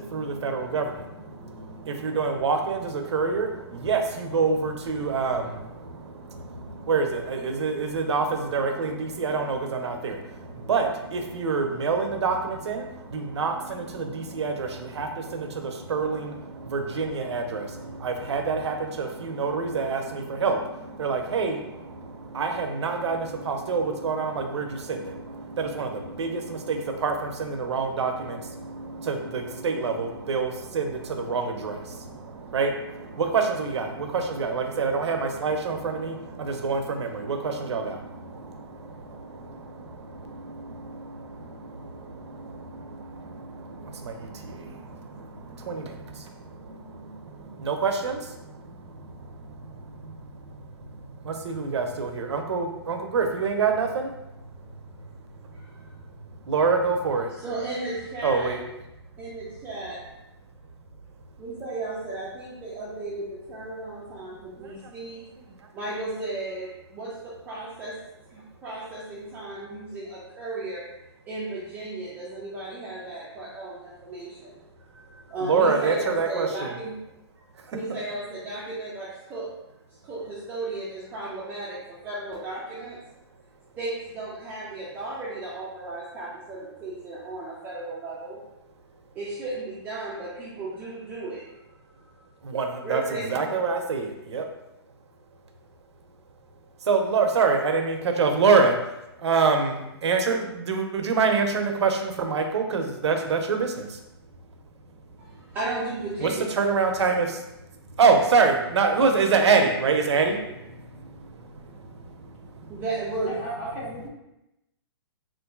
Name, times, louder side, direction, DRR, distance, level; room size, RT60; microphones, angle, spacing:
voice 1, 0.1-0.8 2.0-2.8 3.1-3.5 3.8-4.0 4.3-5.4 6.9-8.2 8.5-9.6 9.8-10.1 10.7-12.8 13.1-13.5 13.9-14.0 14.4-14.7 15.0-15.1 15.9-16.2 16.7-17.6 18.0-20.6 21.0-21.6 22.4-23.2 23.5-24.6 25.6-25.9 26.2-26.3 26.7-26.8 27.0-27.1 27.4-28.1 29.1-30.5 30.7-30.8 31.3-31.7 32.5-32.7 33.3-33.9 34.4-36.1 36.6-36.8 37.3-37.4 37.7-37.8 45.7-45.8 47.7-48.2 51.5-54.1 56.5-57.2 58.2-58.6 75.5-76.5 92.5-93.0 93.3-94.0 94.3-94.4 96.9-98.7 99.2-99.7 100.0-100.4 100.7-103.6 106.2-106.3 106.6-107.3 108.0-110.3, right 5 dB, 80° right, 5 dB, 0.5 m, -24 dB
voice 2, 55.5-55.9 57.4-58.6 59.2-60.0 61.4-65.2 65.7-68.0 68.3-70.8 71.3-74.6 74.9-77.0 77.7-79.5 80.0-83.0 83.8-88.4 89.1-91.4 92.8-93.5 105.2-106.4 112.7-113.4, right 2 dB, 10° right, -7 dB, 0.4 m, -35 dB
voice 3, 113.2-114.1, right 1 dB, 35° left, -5 dB, 1.0 m, -34 dB
3.8 x 2.5 x 2.3 m, 0.91 s
hypercardioid pair, 155°, 14 cm